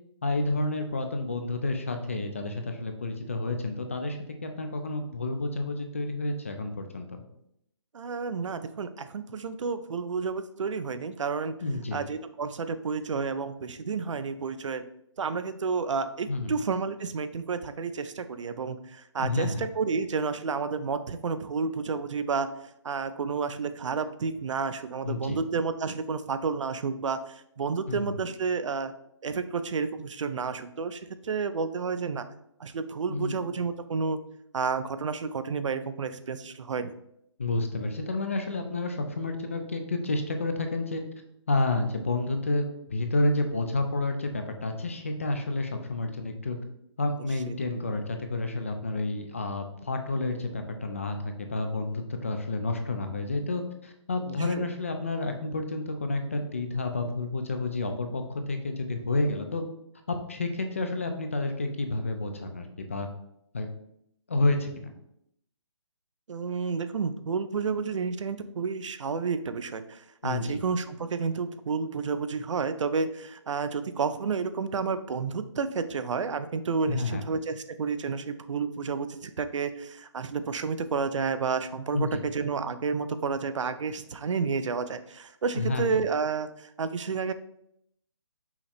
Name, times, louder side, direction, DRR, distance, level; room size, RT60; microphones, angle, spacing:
voice 1, 0.2-7.2 11.6-12.0 16.3-16.5 19.2-19.6 25.0-25.4 27.9-28.1 33.1-33.3 37.4-41.0 41.5-46.6 47.0-59.6 60.1-63.1 63.5-63.7 64.3-64.7 70.2-70.6 76.9-77.2 81.9-82.2 85.5-86.0, left 2 dB, 25° left, 5 dB, 0.3 m, -30 dB
voice 2, 7.9-11.6 11.9-14.8 15.2-22.5 22.8-28.9 29.2-32.3 32.6-34.2 34.5-36.9 47.5-47.6 54.3-54.6 66.3-87.3, right 5 dB, 75° right, 12 dB, 0.5 m, -31 dB
5.7 x 2.0 x 4.2 m, 0.76 s
hypercardioid pair, 170°, 16 cm